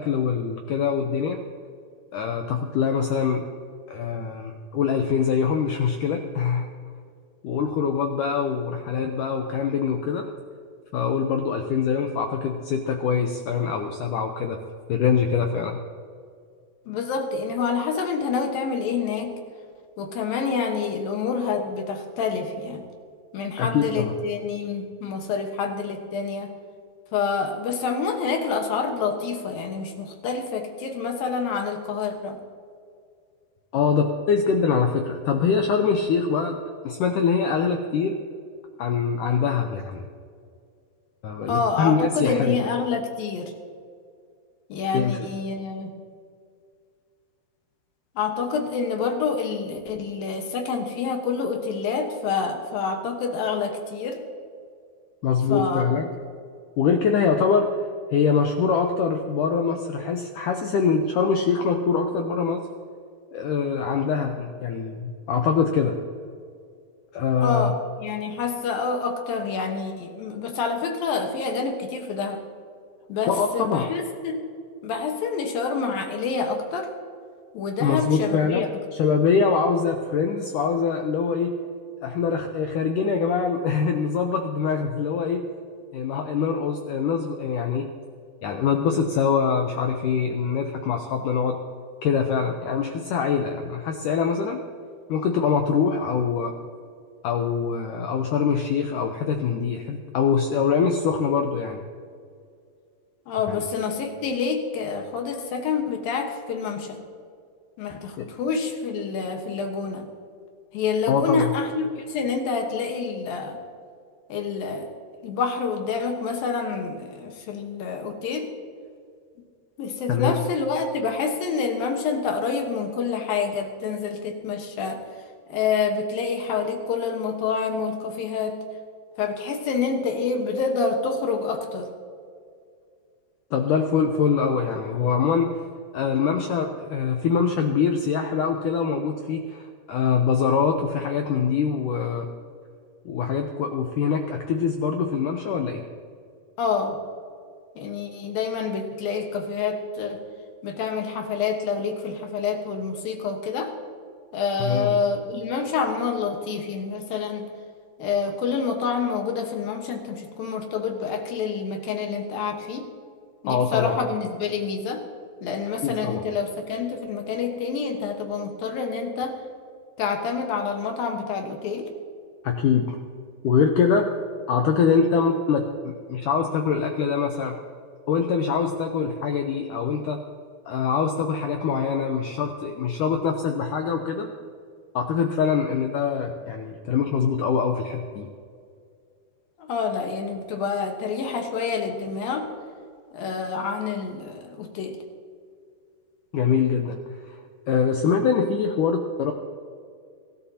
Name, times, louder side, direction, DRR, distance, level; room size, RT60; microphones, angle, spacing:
voice 1, 0.0-1.4 2.1-3.4 3.9-6.7 7.4-10.2 10.9-14.6 14.9-15.8 23.6-24.1 33.7-36.6 36.8-38.1 38.8-40.0 41.2-42.6 44.9-45.1 55.2-56.1 56.8-57.7 58.1-62.6 63.3-65.9 67.1-67.7 73.3-73.9 77.8-78.6 79.0-81.5 82.0-85.4 85.9-87.9 88.4-91.5 92.0-94.6 95.1-96.5 97.2-101.8 103.5-103.6 108.2-108.3 111.1-111.5 120.1-120.4 133.5-135.5 135.9-142.3 143.0-145.8 154.6-154.9 163.4-164.0 165.8-166.2 172.4-172.9 173.4-174.1 174.5-177.5 178.1-180.2 180.6-184.3 184.9-188.3 196.3-197.0 197.3-197.4 197.7-199.3, left 6 dB, 85° left, 4 dB, 1.8 m, -23 dB
voice 2, 16.9-19.4 20.0-22.8 23.3-26.5 27.1-32.4 41.4-43.5 44.7-45.9 48.2-54.2 55.5-56.0 67.4-67.7 68.0-72.4 73.1-74.5 74.8-76.9 77.5-78.7 103.3-107.0 107.8-110.1 110.7-113.6 114.3-114.9 115.2-118.5 119.8-125.0 125.5-128.6 129.2-131.9 146.6-147.0 147.8-150.2 150.6-153.7 154.3-157.5 158.0-162.9 163.4-165.0 165.4-169.4 170.0-171.9 189.6-192.5 193.1-195.0, left 5 dB, 70° left, 3 dB, 2.8 m, -27 dB
24.5 x 12.5 x 2.8 m, 2.2 s
omnidirectional pair, 4.7 m